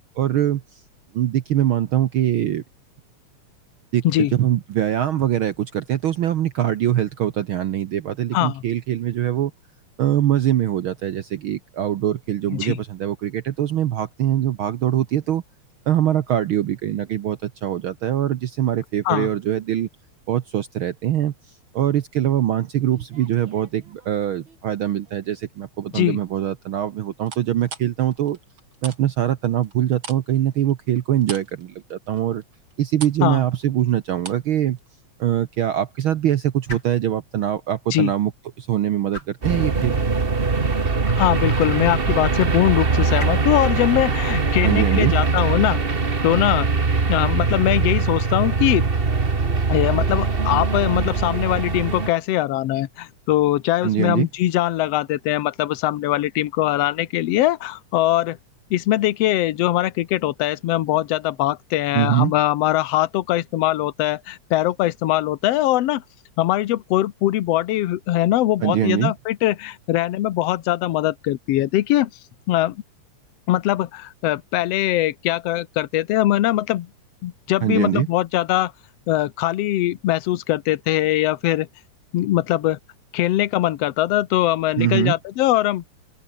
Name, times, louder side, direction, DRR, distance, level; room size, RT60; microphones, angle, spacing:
voice 1, 0.2-0.8 1.1-2.6 3.9-9.5 10.0-15.4 15.9-19.9 20.3-28.4 28.8-32.4 32.8-34.8 35.2-38.3 38.6-40.0 44.6-45.2 53.8-54.3 61.9-62.3 68.6-69.1 77.6-78.1 84.8-85.1, right 11 dB, 70° right, 1.3 m, -23 dB
sound 1, 22.9-24.6 25.0-25.5 27.3-29.0 29.3-34.5 34.8-34.9, right 5 dB, 45° right, 3.7 m, -40 dB
sound 2, 36.6-47.2, left 2 dB, 30° left, 7.9 m, -46 dB
sound 3, 39.4-52.1, right 4 dB, 25° right, 1.4 m, -22 dB
voice 2, 41.2-45.8 46.2-46.7 47.1-48.9 49.7-58.4 58.7-66.0 66.4-72.1 72.5-72.8 73.5-76.9 77.2-78.7 79.1-81.7 82.1-82.8 83.1-85.9, left 14 dB, 65° left, 1.9 m, -21 dB
open air
omnidirectional pair, 3.3 m